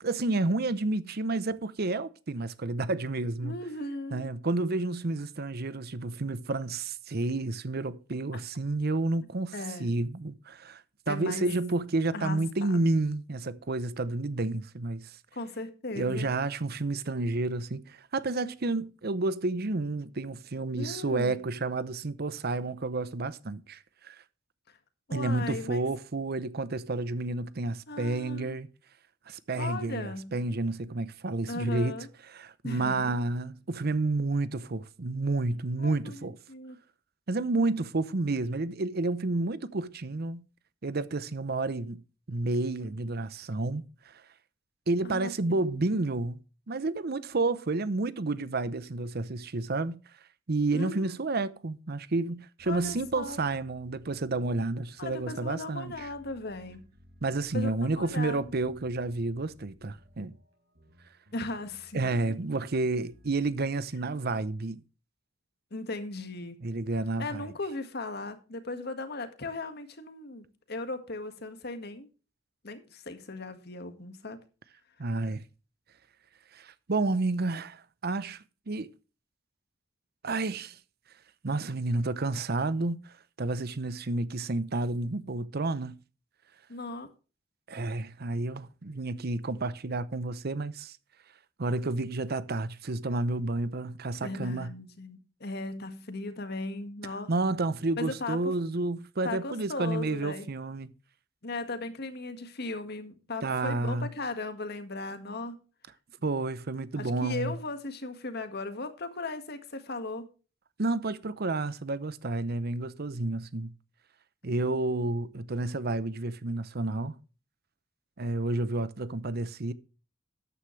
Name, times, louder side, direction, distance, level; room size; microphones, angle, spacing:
voice 1, 0.0-3.5 4.1-15.2 15.9-24.2 25.1-28.7 29.3-32.0 32.3-36.4 37.3-40.4 40.8-42.0 42.3-44.1 44.9-46.4 46.7-50.0 50.5-56.1 57.2-60.3 61.9-64.8 66.6-67.4 75.0-75.4 76.5-78.9 80.2-80.8 81.4-86.0 87.7-91.0 91.6-94.7 97.3-100.9 103.4-104.1 106.2-107.5 110.8-113.7 114.4-117.1 118.2-119.7, right 2 dB, 55° right, 0.8 m, -30 dB
voice 2, 3.4-4.2 9.5-9.9 11.1-11.5 12.1-12.8 15.3-16.3 20.8-21.3 25.1-25.8 27.9-28.6 29.6-30.3 31.5-32.1 32.6-33.2 35.8-36.8 45.0-46.0 50.7-51.0 52.7-53.4 55.0-56.9 57.5-57.7 58.0-58.4 61.3-62.4 65.7-66.6 67.2-72.1 72.6-74.4 86.7-87.1 94.2-97.3 98.0-98.5 99.2-100.5 101.4-105.6 107.0-110.3, left 2 dB, 55° left, 1.8 m, -37 dB
sound 1, 52.6-64.1, equal, 75° right, 4.9 m, -58 dB
13.0 x 9.7 x 3.3 m
head